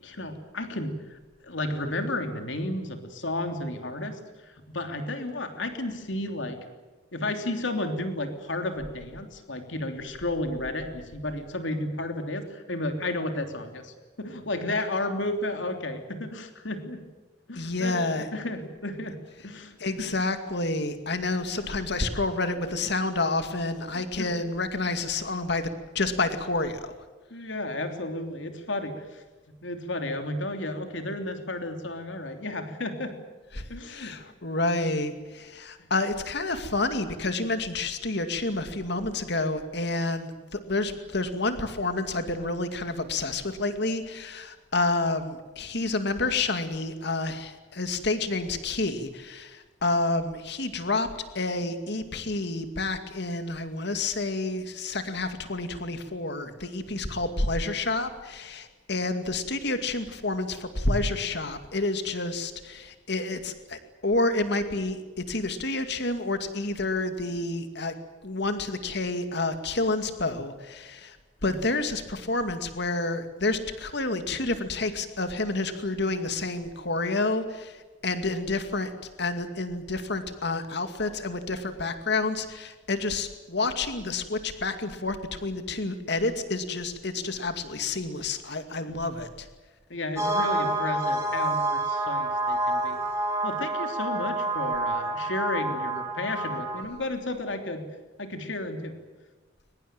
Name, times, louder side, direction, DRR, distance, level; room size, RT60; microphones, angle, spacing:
voice 1, 0.0-6.6 7.1-17.0 17.5-19.2 19.4-20.1 21.5-21.6 23.9-24.3 27.3-29.2 29.6-33.1 33.7-34.1 35.8-35.9 88.9-89.0 89.9-93.0 93.4-97.8 98.2-99.0, left 2 dB, 85° left, 6 dB, 3.2 m, -33 dB
voice 2, 17.6-18.3 19.8-25.7 25.9-27.0 33.5-51.1 51.3-65.0 65.3-67.9 68.2-71.2 71.4-89.5, left 2 dB, 65° left, 8 dB, 2.4 m, -29 dB
sound 1, 90.2-96.8, right 2 dB, 15° right, 5.5 m, -28 dB
23.0 x 21.0 x 9.1 m, 1.3 s
head